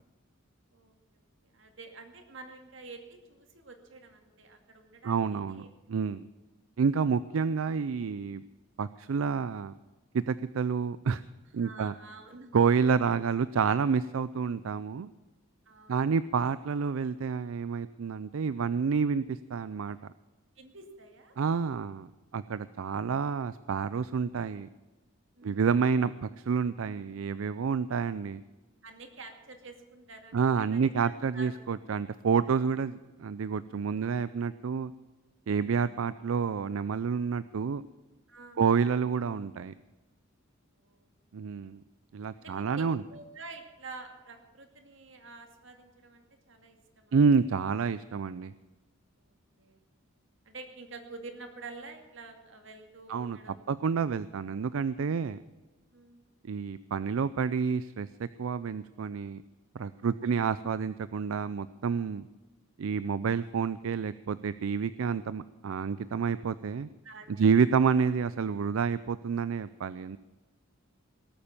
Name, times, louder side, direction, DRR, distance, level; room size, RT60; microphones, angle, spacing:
voice 1, 0.7-5.7 11.6-12.5 15.7-16.1 20.6-21.4 25.4-25.7 28.8-30.9 31.3-31.5 33.9-34.2 35.6-35.8 38.3-38.6 40.8-41.1 42.4-47.1 49.2-49.8 50.5-53.7 55.9-56.3 60.2-60.3 67.0-67.6, right 3 dB, 65° right, 5 dB, 2.3 m, -48 dB
voice 2, 5.0-6.3 6.8-8.4 8.8-9.7 10.1-11.2 11.5-11.9 12.5-15.1 15.9-20.1 21.4-22.1 22.3-24.7 25.4-28.4 30.3-34.9 35.5-37.8 38.6-39.7 41.3-41.8 42.1-43.0 47.1-48.5 53.1-53.4 53.7-55.4 56.4-59.4 59.7-62.3 62.8-66.9 67.3-70.2, right 6 dB, 80° right, 16 dB, 0.4 m, -29 dB
19.0 x 8.9 x 7.1 m, 1.2 s
head